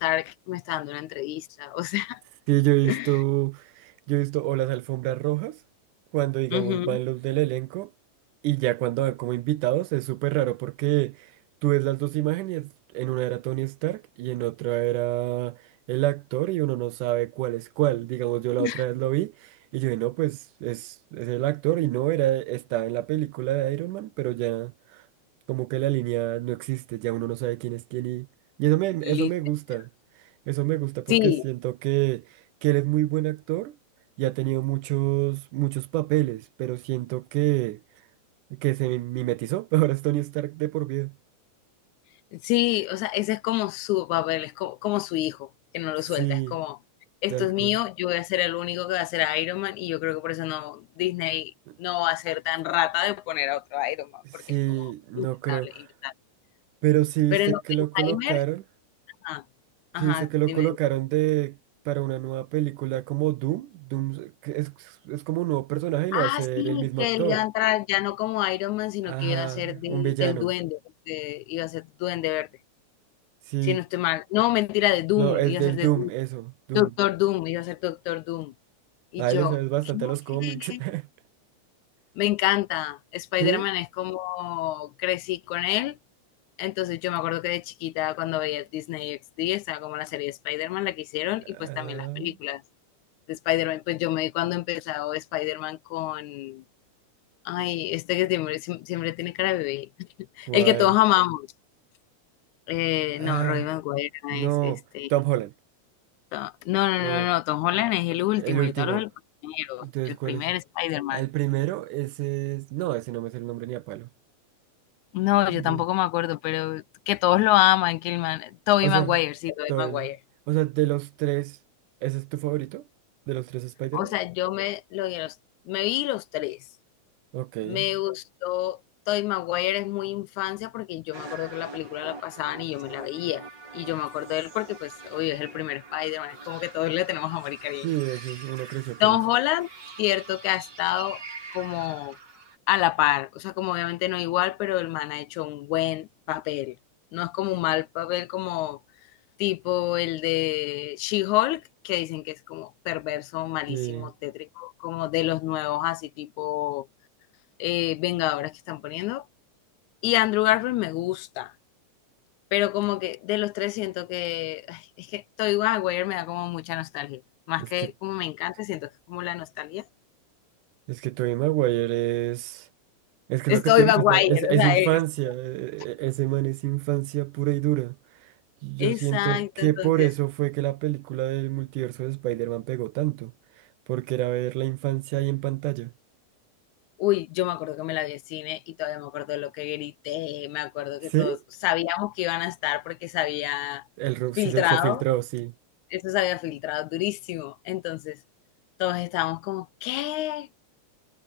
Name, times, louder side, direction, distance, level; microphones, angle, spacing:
voice 1, 0.0-2.2 2.8-3.1 6.5-7.0 18.6-18.8 29.1-29.3 31.1-31.4 42.3-45.5 45.7-46.8 47.2-51.5 51.8-54.4 54.8-56.1 57.3-57.6 58.0-58.4 59.2-59.4 59.9-60.8 66.1-70.8 71.1-72.5 73.6-76.1 76.7-78.5 79.1-79.6 79.9-80.1 80.4-80.8 82.2-86.0 86.6-92.6 93.3-96.6 97.5-100.1 100.4-101.5 102.7-105.1 106.3-109.1 109.4-111.2 115.1-120.2 123.9-125.4 125.7-126.6 127.6-128.8 129.1-133.4 133.7-137.9 139.0-139.7 140.0-141.2 141.5-142.2 142.7-146.8 147.1-148.8 149.4-156.9 157.6-159.3 160.0-161.5 162.5-167.2 167.5-169.8 173.5-175.0 178.8-180.1 187.0-191.4 191.6-193.8 194.4-195.0 195.9-198.2 198.8-200.5, left 16 dB, 80° left, 1.9 m, -27 dB
voice 2, 2.5-5.6 6.1-7.9 8.4-11.3 11.6-15.6 15.9-24.7 25.5-28.3 28.6-29.9 30.5-32.2 32.6-33.8 34.2-37.8 38.5-41.1 46.2-46.6 47.3-47.7 54.4-55.8 56.8-58.6 60.0-61.6 61.9-67.4 69.1-70.5 73.5-73.8 75.2-76.9 79.2-81.1 83.4-83.6 91.6-92.3 100.5-100.9 103.2-103.7 104.3-104.8 105.1-105.5 107.0-107.3 108.4-109.0 109.8-110.5 111.1-114.1 115.5-115.8 118.8-119.2 119.7-120.1 120.5-121.6 122.0-122.8 123.3-124.1 127.3-127.9 137.8-139.2 153.7-154.1 170.9-172.7 173.3-178.0 178.6-183.3 183.9-185.9 191.1-191.4 194.0-195.5, right 17 dB, 85° right, 2.3 m, -27 dB
sound 1, 131.1-142.6, right 4 dB, 35° right, 3.0 m, -44 dB
omnidirectional pair, 3.5 m